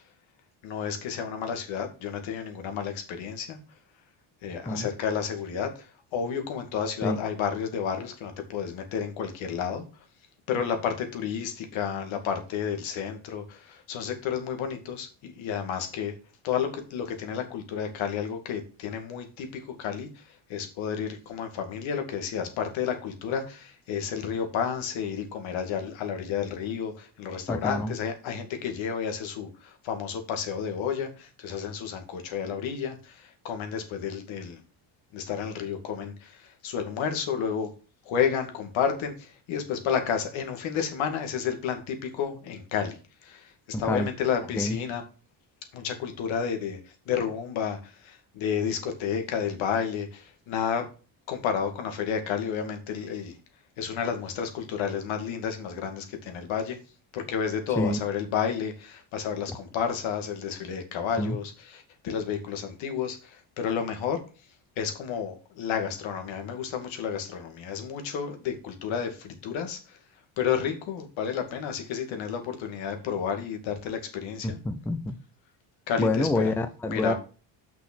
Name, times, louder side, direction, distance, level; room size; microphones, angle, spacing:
voice 1, 0.6-3.6 4.4-5.8 6.1-9.8 10.5-16.2 16.4-20.1 20.5-34.6 35.1-36.3 36.6-37.7 38.1-43.0 43.3-43.4 43.8-45.0 45.7-46.8 47.1-50.9 51.3-53.3 53.8-56.8 57.1-63.2 63.6-64.2 64.8-69.8 70.4-74.6 75.9-76.3 76.9-77.1, left 7 dB, 75° left, 2.4 m, -31 dB
voice 2, 27.5-27.9 43.7-44.1 44.5-44.8 57.8-58.0 61.2-61.4 74.4-75.2 76.0-77.1, left 2 dB, 5° left, 0.5 m, -27 dB
6.2 x 6.0 x 6.1 m
cardioid pair, 130°, 48 cm